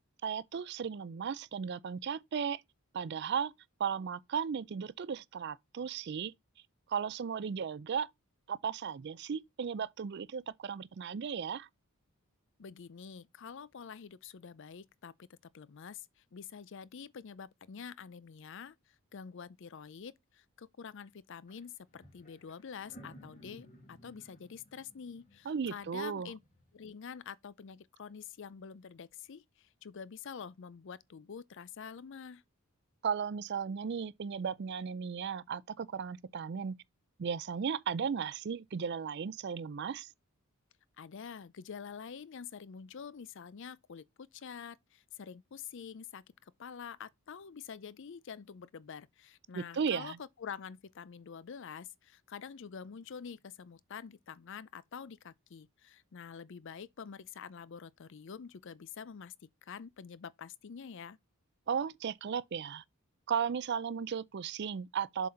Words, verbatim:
Saya tuh sering lemas dan gampang capek, padahal pola makan dan tidur tuh udah teratur sih. Kalau semua dijaga, apa saja sih penyebab tubuh itu tetap kurang bertenaga ya? Begini, kalau pola hidup sudah baik tapi tetap lemes, bisa jadi penyebabnya anemia, gangguan tiroid, kekurangan vitamin seperti B dua belas atau D, atau bisa jadi stres nih. Oh gitu. Kadang infeksi ringan atau penyakit kronis yang belum terdeteksi juga bisa loh membuat tubuh terasa lemah. Kalau misalnya nih penyebabnya anemia atau kekurangan vitamin, biasanya ada nggak sih gejala lain selain lemas? Ada gejala lain yang sering muncul misalnya kulit pucat, sering pusing, sakit kepala, atau bisa jadi jantung berdebar. Nah, Gitu ya. kalau kekurangan vitamin dua belas, kadang juga muncul nih kesemutan di tangan atau di kaki. Nah, lebih baik pemeriksaan laboratorium juga bisa memastikan penyebab pastinya ya. Oh, cek lab ya. Kalau misalnya muncul pusing atau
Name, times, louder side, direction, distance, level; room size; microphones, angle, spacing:
voice 1, 0.2-2.6 2.9-3.5 3.8-6.3 6.9-8.1 8.5-11.7 25.5-26.3 33.0-36.7 37.2-40.1 49.5-50.2 61.7-62.8 63.3-65.3, right 6 dB, 50° right, 0.4 m, -35 dB
voice 2, 12.6-15.3 15.5-18.7 19.1-26.4 26.7-32.4 41.0-46.2 46.6-59.3 59.6-61.2, left 6 dB, 55° left, 0.4 m, -47 dB
sound 1, 21.5-21.6 21.9-26.8, equal, 35° left, 2.4 m, -57 dB
7.4 x 4.1 x 4.3 m
head